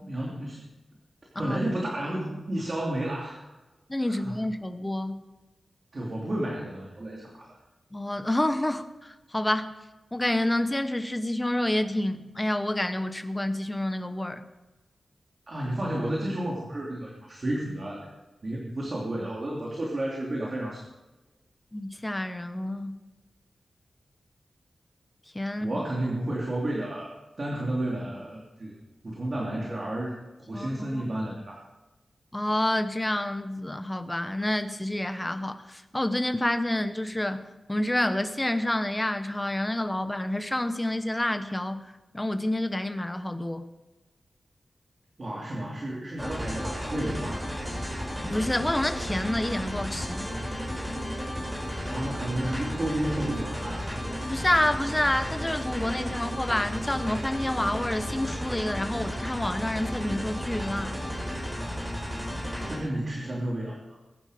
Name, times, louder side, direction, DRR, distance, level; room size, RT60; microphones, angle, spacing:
voice 1, 0.1-0.6 1.4-3.5 4.0-4.3 5.9-7.6 15.5-18.0 18.4-20.8 25.6-27.1 27.4-28.7 29.0-30.1 30.5-31.5 45.2-47.5 51.9-53.9 62.7-64.0, right 1 dB, 40° right, -3 dB, 3.1 m, -31 dB
voice 2, 3.9-5.2 7.9-9.7 10.1-14.4 21.7-22.9 25.3-25.8 30.5-31.1 32.3-41.8 42.1-43.6 48.2-50.3 54.3-61.0, left 1 dB, 15° left, 8 dB, 1.2 m, -28 dB
sound 1, 46.2-62.8, equal, 5° right, 5.7 m, -33 dB
22.0 x 11.0 x 5.2 m, 1.1 s
wide cardioid pair, 130°, 0 cm